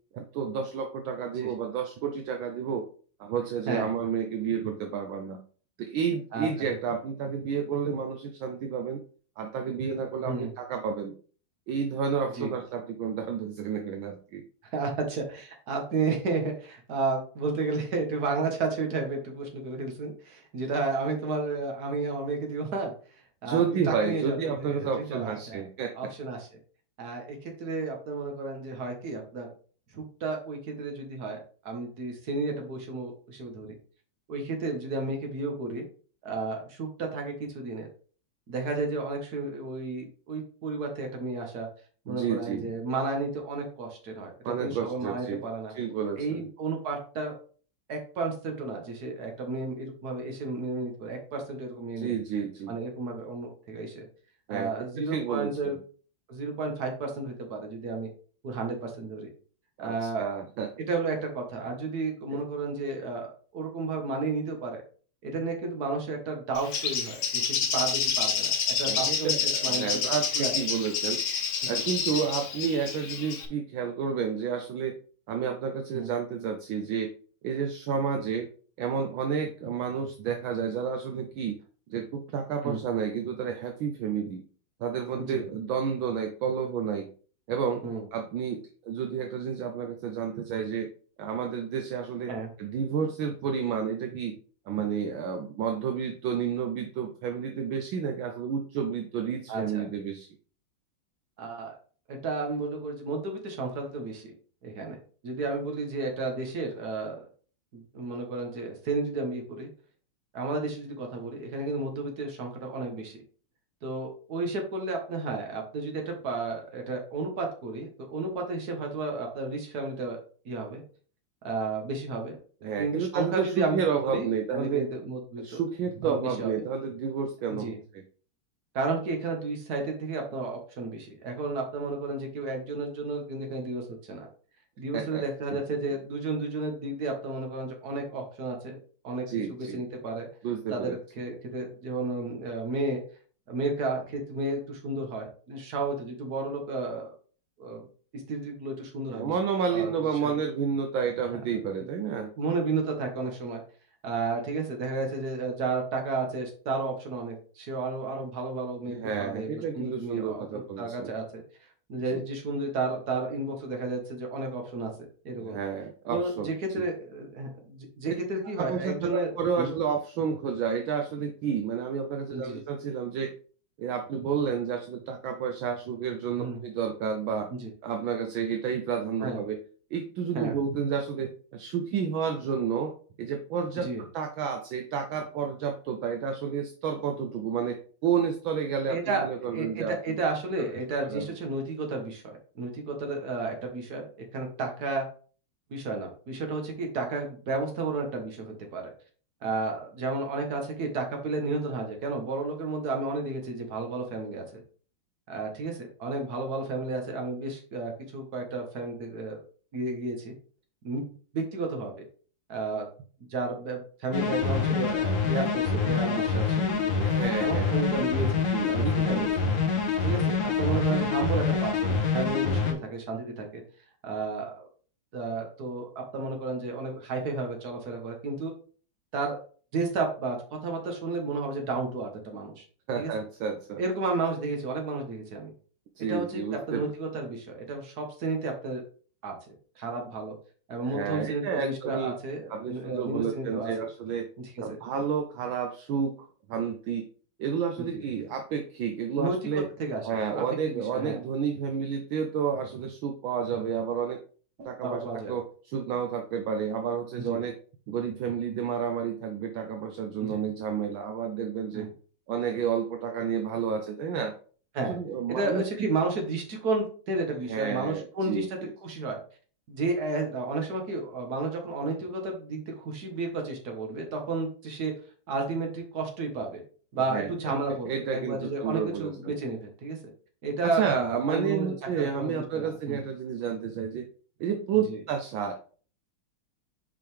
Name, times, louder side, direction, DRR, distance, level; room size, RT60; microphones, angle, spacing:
voice 1, 0.1-2.9 3.2-5.4 5.8-9.0 9.4-11.1 11.7-14.4 23.4-25.9 42.1-42.7 44.4-45.4 45.7-46.4 52.0-52.7 54.5-54.7 55.0-55.8 59.8-60.7 62.3-62.4 68.9-71.2 71.7-74.9 75.3-77.1 77.4-78.5 78.8-81.6 81.9-84.4 84.8-87.1 87.5-87.8 88.1-90.9 91.2-92.3 92.6-94.4 94.7-100.3 122.6-124.9 125.4-128.0 134.9-135.2 135.5-135.6 139.3-139.8 140.4-141.0 149.1-152.3 158.9-161.1 162.1-162.2 165.4-166.9 168.0-168.1 168.6-173.3 173.8-177.5 177.8-179.6 179.9-189.9 191.1-191.2 217.0-217.7 218.5-219.3 232.9-233.8 236.0-236.8 240.8-242.1 242.5-244.3 244.6-247.1 247.4-249.7 250.0-254.2 254.6-257.5 257.9-261.9 262.3-264.3 264.8-265.9 267.5-268.7 277.1-279.1 280.6-284.0 284.4-285.5, right 7 dB, 75° right, 5 dB, 1.4 m, -30 dB
voice 2, 14.7-22.9 23.4-25.6 25.9-26.5 27.0-29.5 29.9-31.4 31.7-33.7 34.3-35.9 36.2-37.9 38.5-41.7 42.1-44.3 44.6-45.7 46.2-47.3 47.9-52.2 52.7-54.0 54.5-55.8 56.3-58.1 58.4-59.3 59.8-60.3 60.9-64.8 65.2-68.5 68.8-70.5 71.6-71.8 75.9-76.1 78.2-78.3 82.6-82.8 85.2-85.5 87.8-88.1 92.3-92.5 99.5-99.9 101.4-101.7 102.1-104.3 104.6-107.2 107.7-109.7 110.3-113.2 113.8-120.2 120.5-120.8 121.4-125.6 126.0-126.6 127.5-127.8 128.7-134.3 134.8-138.8 139.0-140.3 140.7-143.0 143.5-147.1 147.6-147.9 148.1-149.3 149.7-150.4 151.5-151.6 152.4-153.6 154.0-161.4 161.9-164.9 165.3-165.6 166.1-169.7 172.3-172.6 176.4-176.6 177.5-177.7 179.2-179.5 180.3-180.6 183.8-184.0 188.9-192.2 192.6-194.1 194.3-195.1 195.7-198.9 199.4-204.6 205.3-209.4 209.7-210.3 210.8-211.1 211.3-212.1 212.5-212.9 213.2-217.1 217.4-219.4 220.0-223.6 224.0-224.7 225.1-228.5 229.1-229.4 229.7-230.4 230.6-232.7 233.0-233.1 233.8-235.5 236.1-236.4 236.7-238.8 239.2-239.3 239.8-240.4 240.7-243.7 244.4-244.8 247.8-248.0 249.2-249.4 249.8-251.2 254.6-255.4 257.3-257.4 260.2-260.4 261.7-261.9 264.7-265.0 265.3-269.2 269.7-274.9 275.3-276.6 276.9-280.0 280.4-283.0 284.9-285.0, right 3 dB, 50° right, 2 dB, 1.7 m, -32 dB
Bird, 66.5-73.5, left 6 dB, 90° left, 1.9 m, -28 dB
sound 1, 214.1-222.7, left 5 dB, 45° left, 1.4 m, -26 dB
5.7 x 5.1 x 3.3 m, 0.41 s
omnidirectional pair, 2.3 m